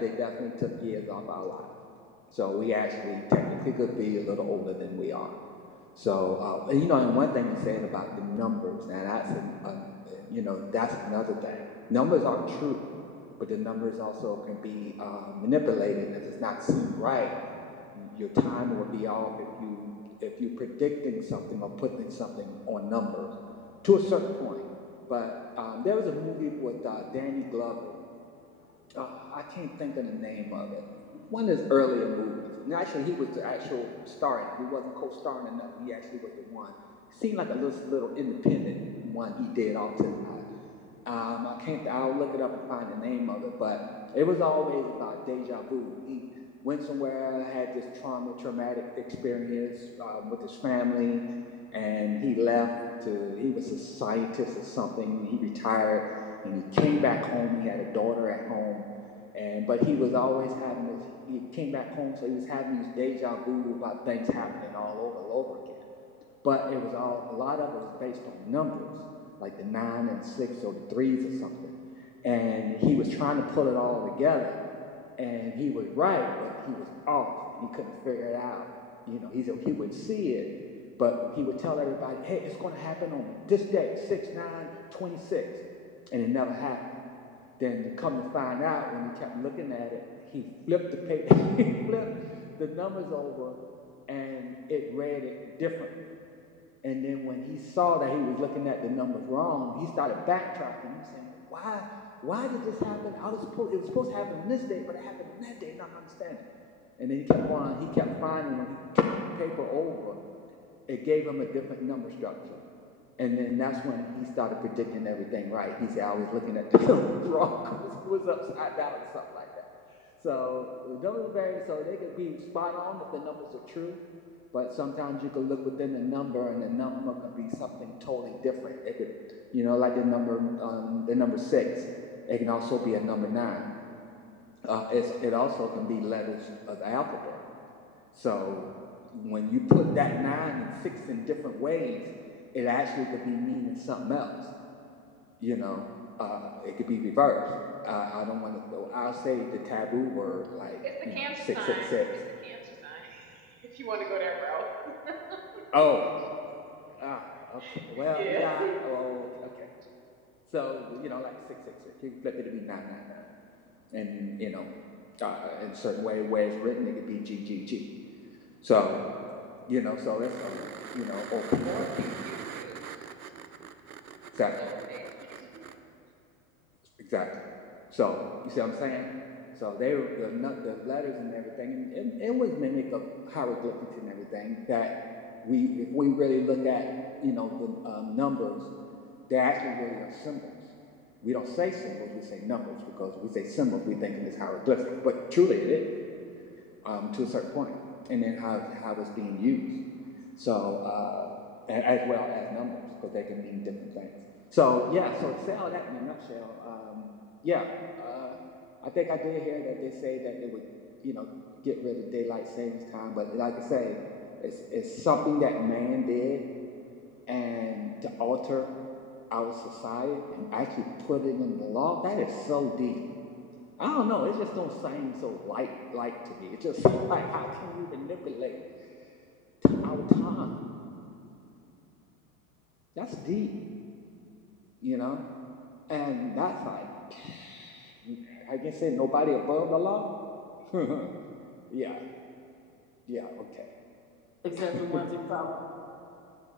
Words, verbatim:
They definitely took years off our life. So we actually technically could be a little older than we are. So, uh, you know, and one thing you said about the numbers, and that's, a, a, you know, that's another thing. Numbers are true, but the numbers also can be uh, manipulated if it's not seen right. Your time will be off if you if you're predicting something or putting something on numbers to a certain point. But um, there was a movie with uh, Danny Glover. Uh, I can't think of the name of it. One of his earlier movies. And actually, he was the actual star. He wasn't co-starring or nothing. He actually was the one. Seemed like a little, little independent one he did all the time. Um, I can't. I'll look it up and find the name of it. But it was always about deja vu. He went somewhere, had this trauma, traumatic experience uh, with his family, and he left to. He was a scientist or something. He retired, and he came back home. He had a daughter at home. And, but he was always having this, he came back home, so he was having these deja vu about things happening all over and over again. But it was all, a lot of it was based on numbers, like the nine and six or the threes or something. And he was trying to pull it all together, and he was right, but he was off. He couldn't figure it out. You know, he said he would see it, but he would tell everybody, hey, it's going to happen on this day, six nine twenty-six, and it never happened. Then to come to find out, when he kept looking at it, he flipped the paper, he flipped the numbers over, and it read it differently. And then when he saw that he was looking at the numbers wrong, he started backtracking. He said, why, why did this happen? I was supposed, it was supposed to happen on this day, but it happened on that day, not understanding. And then he kept on, he kept finding, when he took the paper over, it gave him a different number structure. And then that's when he started predicting everything right. He said, I was looking at the numbers wrong because it was upside down or something like that. So the numbers vary, so they could be spot on if the numbers are true, but sometimes you can look within the number and the number could be something totally different. It could, you know, like the number, um, the number six, it can also be a number nine. Uh, it's, it also can be letters of the alphabet. So when you put that nine and six in different ways, it actually could be meaning something else. You know, uh, it could be reversed. Uh, I don't want to, I'll say the taboo word, like it's the cancer six, sign. six, six. It's the cancer sign, if you want to go that route. Oh, ah, okay. Well, yeah. yeah. Oh, okay. So, you know, like six, six, six. You can flip it to be nine, nine, nine. And, you know, uh, in a certain way, where it's written, it could be G, G, G. So, you know, so that's, uh, you know, open. Exactly. Exactly. So, you see what I'm saying? So they were, the, the letters and everything, and it was mimic of hieroglyphics and everything, that we, if we really look at, you know, the um, numbers, they actually really are symbols. We don't say symbols, we say numbers, because we say symbols, we think it's hieroglyphics, but truly it is, um, to a certain point, and then how, how it's being used. So, uh, as well as numbers, because they can mean different things. So, yeah, so to say all that in a nutshell, um, yeah, uh, I think I did hear that they say that they would, you know, get rid of daylight savings time, but like I say, it's, it's something that man did, and to alter our society and actually put it in the law, that is so deep. I don't know, it just don't seem so light, light to me. It's just like, how can you manipulate our time? That's deep. You know, and that's like, I can say nobody above the law. yeah, yeah, okay. Except the ones in power.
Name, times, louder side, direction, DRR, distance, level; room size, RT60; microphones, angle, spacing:
voice 1, 0.0-1.7 2.3-5.3 6.0-12.8 13.4-17.3 17.9-19.3 19.6-19.9 20.2-23.3 23.8-24.6 25.1-28.0 28.9-36.7 37.1-38.7 39.0-40.4 41.1-43.8 44.1-46.2 46.6-52.7 53.0-58.8 59.3-65.6 66.4-68.9 69.4-74.6 75.2-78.7 79.1-80.5 81.0-85.4 86.1-86.8 87.6-90.0 90.3-90.8 91.1-93.5 94.1-95.3 95.6-96.1 96.8-101.8 102.2-106.4 107.0-110.2 110.9-112.6 113.2-120.0 120.2-124.0 124.5-129.1 129.5-131.8 132.3-133.7 134.6-137.4 138.1-138.7 139.1-142.0 142.5-144.5 145.4-145.8 146.2-147.6 147.8-150.8 151.9-152.1 155.7-156.1 157.0-159.3 159.6-159.7 160.5-161.3 162.0-163.3 163.9-164.7 165.2-167.9 168.6-169.0 169.7-171.9 174.3-174.5 177.0-177.3 177.9-179.1 179.6-184.9 185.4-186.9 187.2-188.7 189.3-190.5 191.2-195.8 196.8-197.7 198.1-199.8 200.4-201.3 201.7-204.1 204.5-207.1 207.4-207.7 208.0-208.4 208.8-210.6 211.0-211.3 211.6-214.0 214.4-216.4 217.3-218.7 219.3-223.0 223.8-228.9 229.6-230.5 233.0-233.5 234.8-235.2 235.9-236.8 237.1-240.1 240.7-241.1 241.7-242.0 243.1-243.7 244.6-245.0, left 5 dB, 90° left, 4 dB, 0.6 m, -30 dB
voice 2, 150.8-151.9 152.4-155.6 157.6-158.7 171.6-173.1 174.6-175.6, right 5 dB, 20° right, 3 dB, 0.7 m, -36 dB
sound 1, 170.2-175.8 178.4-178.5, right 7 dB, 80° right, 0.6 m, -43 dB
voice 3, 244.4-245.5, left 6 dB, 50° left, 2 dB, 1.4 m, -33 dB
7.5 x 7.2 x 6.3 m, 2.8 s
figure-of-eight pair, 85°, 43 cm